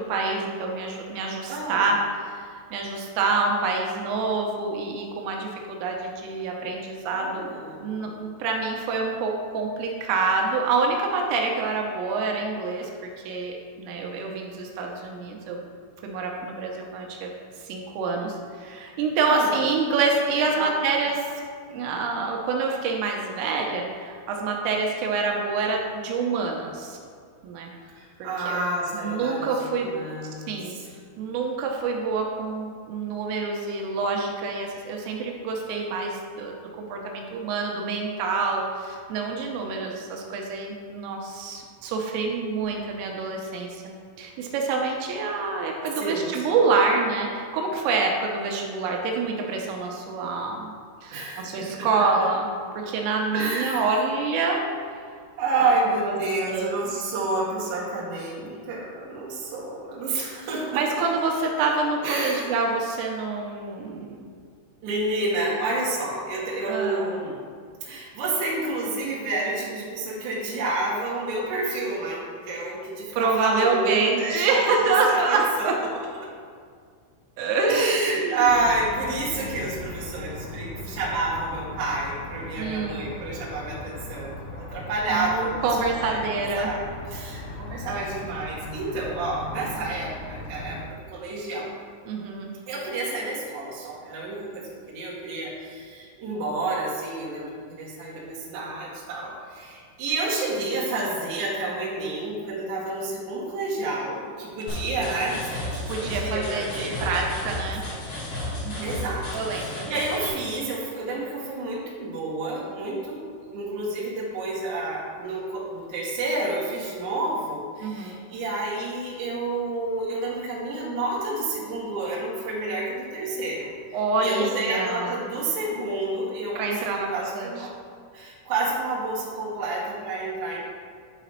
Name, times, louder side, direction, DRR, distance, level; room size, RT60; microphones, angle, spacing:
voice 1, 0.0-7.5 7.8-15.6 16.0-17.3 17.6-21.2 21.7-27.0 27.4-27.7 28.2-28.7 28.9-29.9 30.5-50.7 51.0-52.5 52.8-55.1 55.6-55.7 56.0-56.2 56.5-56.7 60.7-64.2 66.7-67.1 73.1-75.8 77.4-78.5 82.6-83.1 85.1-86.7 92.1-92.5 105.9-107.8 108.6-109.1 109.3-109.9 117.8-118.2 123.9-125.2 126.6-127.1 127.4-127.7, right 4 dB, 85° right, 1 dB, 3.3 m, -27 dB
voice 2, 1.5-1.8 6.6-6.7 7.1-7.8 19.3-19.6 20.3-20.8 27.9-30.8 46.0-46.4 51.1-51.9 53.3-54.0 55.4-60.8 62.0-62.5 64.8-67.4 67.8-75.4 77.7-86.8 87.1-91.7 92.7-107.6 108.8-113.3 113.5-127.7 128.1-130.6, right 2 dB, 60° right, -6 dB, 2.2 m, -29 dB
sound 1, 78.5-90.8, left 2 dB, 85° left, 3.6 m, -38 dB
sound 2, 104.7-110.3, left 1 dB, 50° left, 2.1 m, -33 dB
11.0 x 4.1 x 4.4 m, 2.1 s
omnidirectional pair, 5.9 m